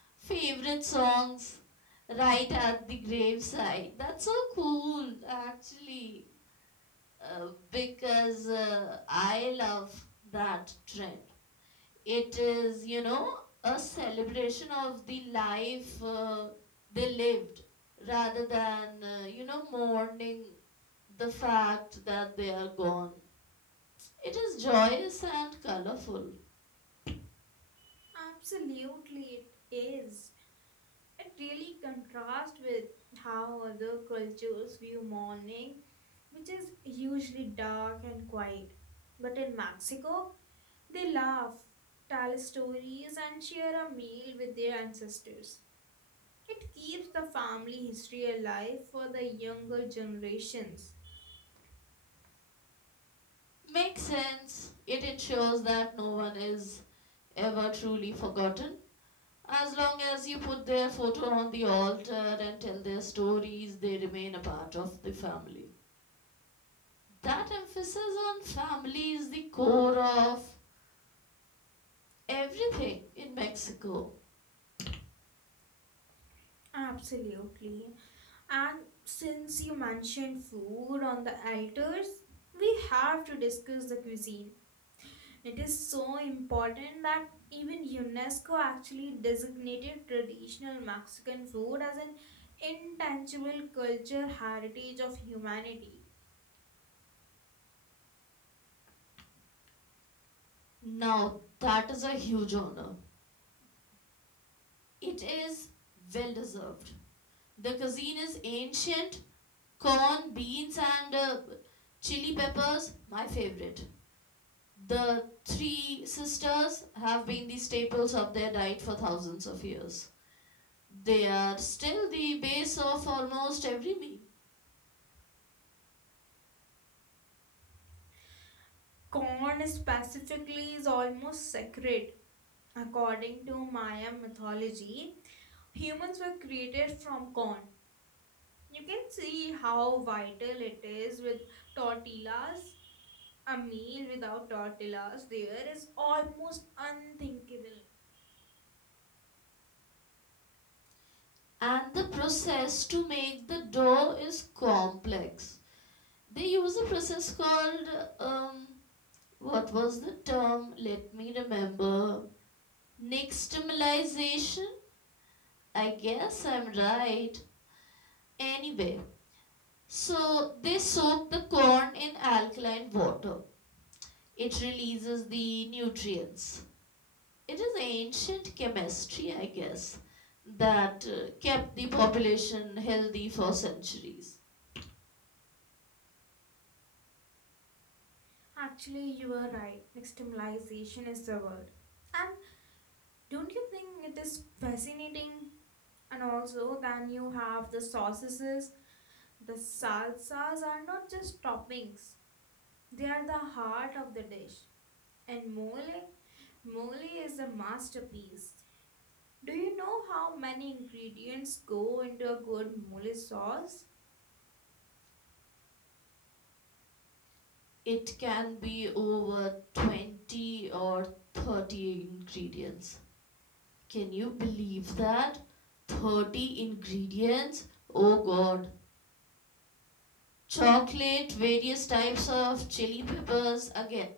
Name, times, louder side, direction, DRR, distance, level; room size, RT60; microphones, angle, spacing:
voice 1, 0.2-1.6 2.1-6.2 7.2-10.0 10.3-10.6 10.9-11.2 12.1-16.5 16.9-17.5 18.0-20.5 21.2-23.2 24.2-26.3 53.7-56.8 57.4-58.8 59.5-65.6 67.2-70.5 72.3-74.1 100.8-101.3 101.6-102.9 105.0-105.7 106.0-107.0 107.6-109.1 109.8-111.4 112.0-113.9 114.8-120.1 120.9-124.2 151.6-155.6 156.3-158.7 159.4-162.2 163.0-164.7 165.7-167.3 168.4-169.0 169.9-173.3 174.4-176.6 177.5-180.0 180.5-184.3 217.9-221.1 221.3-223.0 223.9-225.3 225.9-227.6 227.9-228.7 230.5-234.0, left 2 dB, 30° left, 2 dB, 0.5 m, -32 dB
voice 2, 27.8-29.4 29.7-30.3 31.2-32.8 33.1-35.7 36.3-38.6 39.2-40.2 40.9-41.5 42.1-45.6 46.8-51.4 76.7-82.1 82.5-84.5 85.0-87.2 87.5-96.0 128.2-128.7 129.1-132.0 132.7-137.7 138.7-147.8 188.6-189.8 190.2-191.6 192.1-192.5 193.3-195.5 196.1-198.7 199.1-202.1 202.9-204.6 205.3-206.0 206.3-208.4 209.4-213.8, right 3 dB, 45° right, 5 dB, 0.5 m, -37 dB
2.4 x 2.2 x 2.5 m, 0.36 s
head